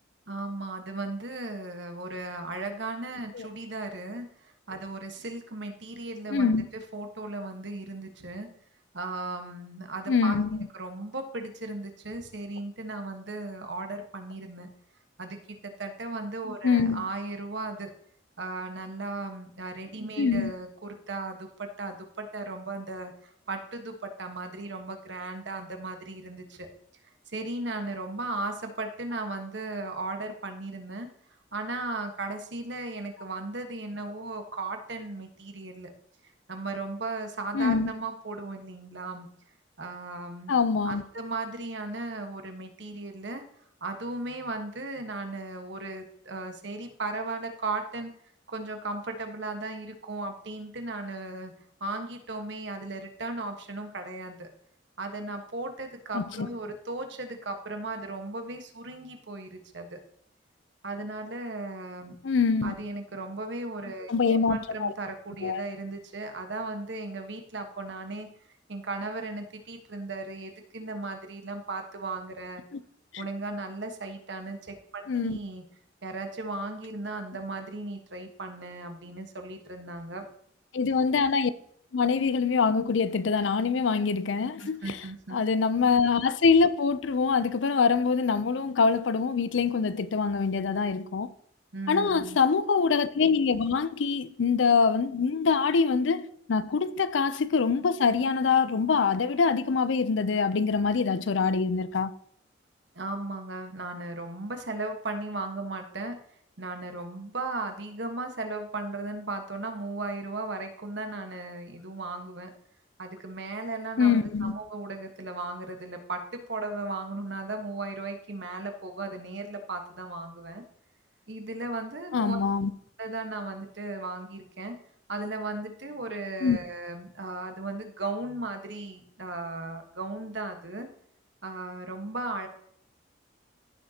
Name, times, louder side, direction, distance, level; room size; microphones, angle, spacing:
voice 1, 0.3-6.5 6.7-8.5 8.9-10.4 10.7-14.7 15.2-17.9 18.4-26.7 27.3-31.1 31.5-35.9 36.5-39.3 39.8-40.5 40.8-43.4 43.8-48.1 48.5-51.5 51.8-54.5 55.0-60.0 60.8-62.1 62.6-68.3 68.7-72.6 73.2-75.6 76.0-80.3 84.6-85.4 91.7-92.4 102.9-106.2 106.6-112.5 113.0-120.6 121.3-122.4 123.0-124.8 125.1-130.9 131.4-132.5, right 2 dB, 65° right, 1.3 m, -36 dB
voice 2, 6.3-6.7 10.1-10.7 16.6-17.1 20.2-20.5 37.5-37.9 40.5-41.0 56.1-56.5 62.2-62.7 64.1-64.9 65.4-65.6 72.7-72.8 75.1-75.4 80.7-81.5 81.9-85.0 85.3-91.3 91.9-102.1 114.0-114.5 122.1-122.7 126.4-126.6, left 5 dB, 80° left, 0.5 m, -24 dB
15.0 x 6.5 x 2.8 m
head